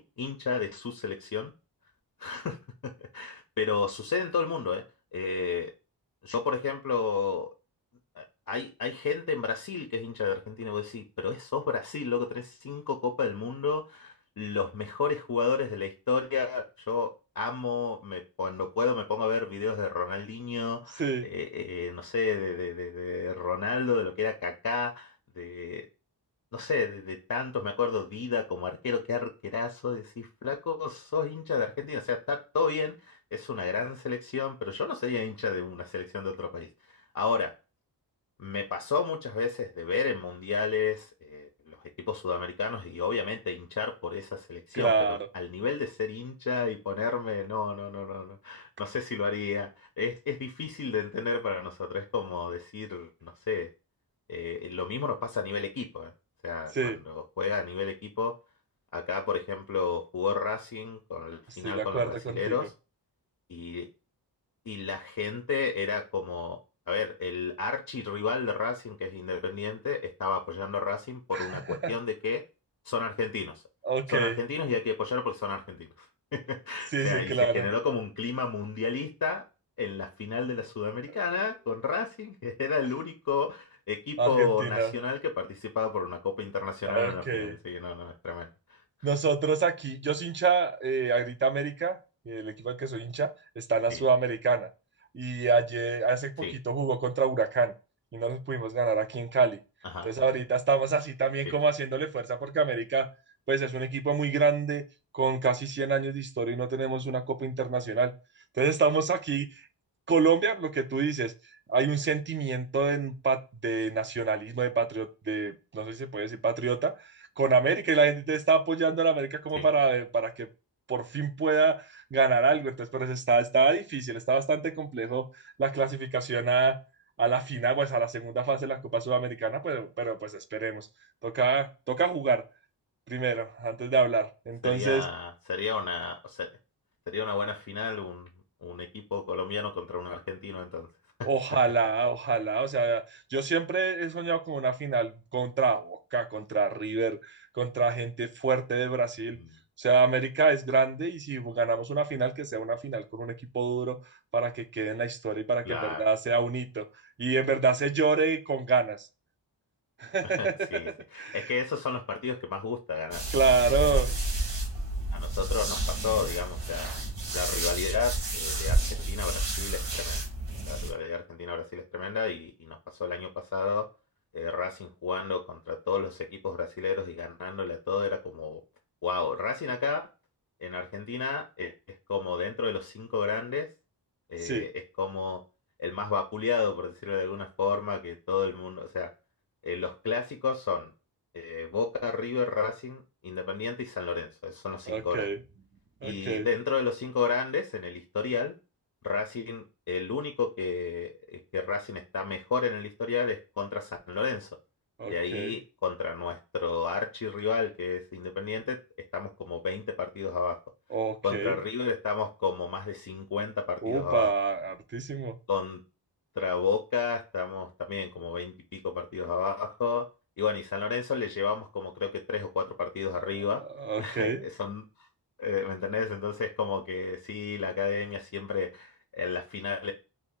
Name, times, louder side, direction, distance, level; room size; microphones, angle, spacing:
voice 1, 0.0-1.5 2.2-2.6 2.8-4.8 5.1-5.7 6.2-7.5 8.2-25.8 26.5-36.7 36.9-37.5 38.4-41.8 42.1-53.7 54.3-56.1 56.4-58.3 58.9-62.7 63.5-63.9 64.7-66.6 66.9-72.4 72.9-73.6 74.1-76.1 76.3-79.4 79.8-88.8 93.9-94.0 96.4-96.5 99.8-100.1 101.5-101.6 119.6-119.7 134.6-136.5 137.1-138.3 138.6-140.9 141.2-141.3 155.7-156.0 160.2-163.2 163.7-164.0 165.1-166.9 167.3-170.2 170.6-173.9 174.3-178.6 179.0-180.1 180.6-181.7 182.1-183.7 184.3-185.4 185.8-189.1 189.6-190.9 191.3-195.3 196.0-198.5 199.0-204.5 205.0-208.8 209.1-210.6 211.2-214.3 215.5-215.8 216.4-220.1 220.4-223.6 224.0-224.8 225.4-229.9, left 5 dB, 50° left, 0.5 m, -31 dB
voice 2, 44.7-45.2 56.7-57.0 61.6-62.5 71.3-71.9 73.8-74.4 76.9-77.7 84.2-84.9 87.0-87.5 89.0-92.0 92.3-93.3 93.6-94.7 95.1-96.3 96.7-97.7 98.1-99.6 100.0-103.1 103.5-104.8 105.1-108.1 108.6-109.5 110.1-111.3 111.7-116.9 117.4-120.5 120.9-126.8 127.2-130.9 131.2-132.4 133.1-135.0 141.2-149.4 149.8-154.0 154.3-156.8 157.2-159.1 160.0-160.5 161.2-161.5 163.3-164.1 184.4-184.7 194.9-195.4 196.0-196.5 205.0-205.5 210.9-211.6 213.8-215.4 223.8-224.4, right 4 dB, 30° right, 0.4 m, -27 dB
sound 1, 163.1-170.9, right 2 dB, 80° right, 0.9 m, -30 dB
2.5 x 2.4 x 3.6 m
wide cardioid pair, 60°, 42 cm